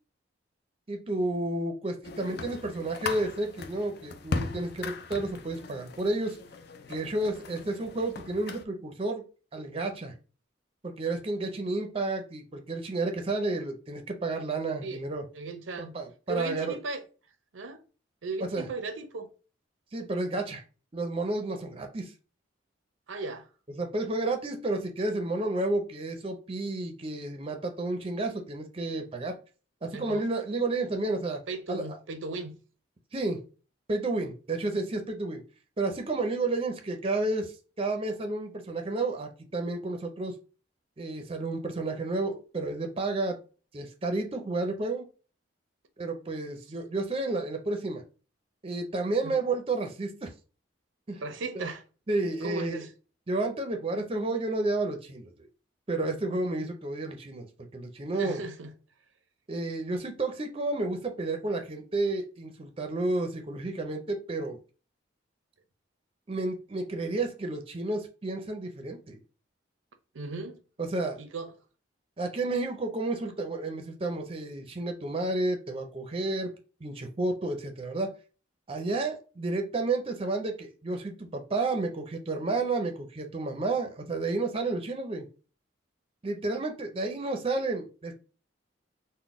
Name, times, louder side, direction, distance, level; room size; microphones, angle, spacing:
voice 1, 0.9-6.4 6.9-9.2 9.5-10.1 10.8-15.2 15.8-16.8 18.5-18.7 19.9-20.6 20.9-22.1 23.8-29.3 29.8-31.4 31.7-31.8 33.1-33.4 33.9-35.4 35.8-37.5 37.8-40.3 41.0-43.4 43.7-45.0 46.0-48.0 48.6-50.3 51.1-51.2 51.5-51.7 52.1-52.8 53.3-55.5 55.9-57.5 57.7-58.4 59.5-64.6 66.3-69.2 70.8-71.2 72.2-76.5 76.8-78.1 78.7-85.2 86.2-88.1, right 2 dB, 30° right, 0.5 m, -31 dB
sound 1, 2.0-8.6, left 3 dB, 55° left, 0.4 m, -38 dB
voice 2, 15.3-16.0 16.3-17.0 17.5-17.8 18.2-19.3 23.1-23.5 29.9-30.3 31.5-32.6 49.2-49.4 51.2-51.8 52.4-52.9 58.1-58.7 70.1-70.6 71.2-71.5, right 3 dB, 90° right, 0.6 m, -36 dB
3.8 x 2.1 x 3.5 m
head